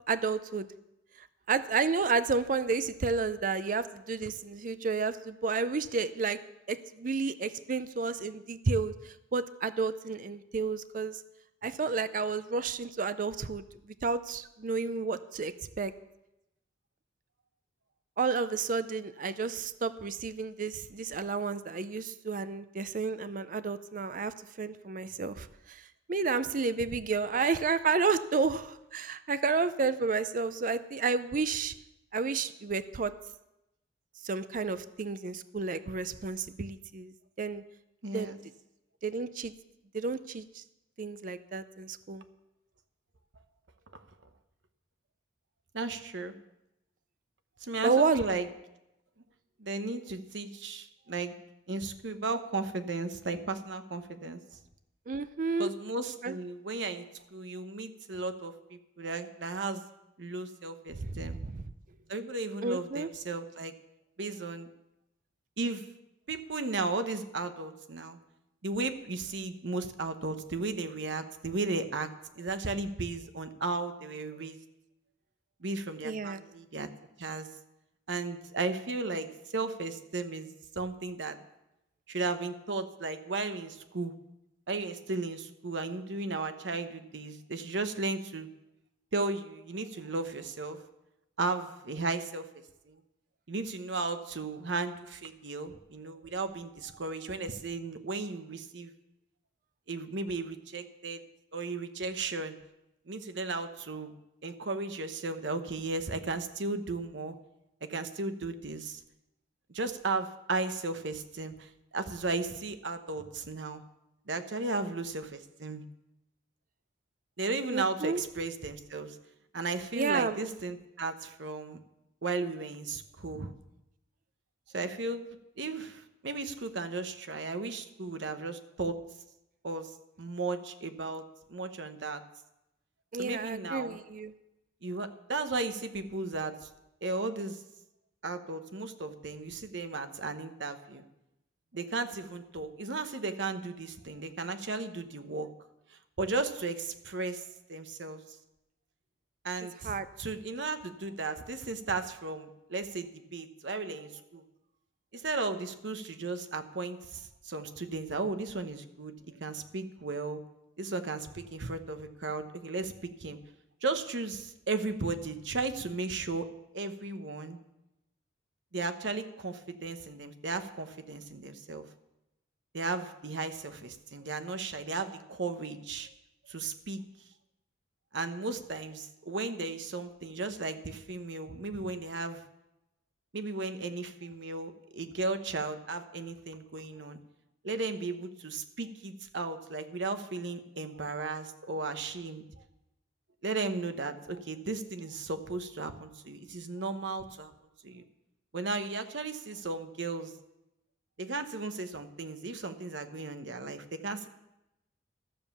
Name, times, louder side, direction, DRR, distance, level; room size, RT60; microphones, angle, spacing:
voice 1, 0.1-0.7 1.2-6.4 6.7-11.2 11.6-15.9 18.2-31.7 32.1-33.1 34.2-37.6 38.1-38.3 39.0-39.5 39.9-40.6 41.0-42.2 47.8-48.2 55.1-55.7 56.2-56.4 60.9-61.6 62.6-63.1 76.0-76.4 117.7-118.2 119.9-120.4 133.1-134.3 149.8-150.1, right 4 dB, 45° right, 14 dB, 0.5 m, -31 dB
voice 2, 38.0-38.4 43.9-44.0 45.7-46.3 47.6-48.5 49.6-51.3 51.7-54.4 55.6-59.8 60.2-61.4 62.1-63.7 64.2-64.7 65.6-65.8 66.3-68.2 68.6-74.6 75.6-76.9 77.2-77.5 78.1-81.4 82.1-84.1 84.7-88.5 89.1-90.8 91.4-92.5 92.9-93.0 93.5-98.9 99.9-101.2 101.5-102.5 103.1-104.1 104.4-107.3 107.8-109.0 109.7-113.8 114.3-115.8 117.4-119.2 119.5-121.8 122.2-123.5 124.7-125.3 125.6-129.0 129.6-129.9 130.2-132.2 133.2-134.0 134.8-136.7 137.0-137.6 138.2-141.0 141.7-145.5 146.2-148.2 149.4-149.9 150.2-154.4 155.1-159.1 159.4-160.4 160.8-163.4 163.8-166.4 166.7-167.6 168.7-171.8 172.7-176.1 176.5-177.0 178.1-182.4 183.3-187.2 187.6-192.4 193.4-197.5 197.8-198.0 198.5-200.3 201.2-204.3, right 3 dB, 80° right, 9 dB, 1.0 m, -35 dB
13.0 x 7.2 x 7.0 m, 0.90 s
head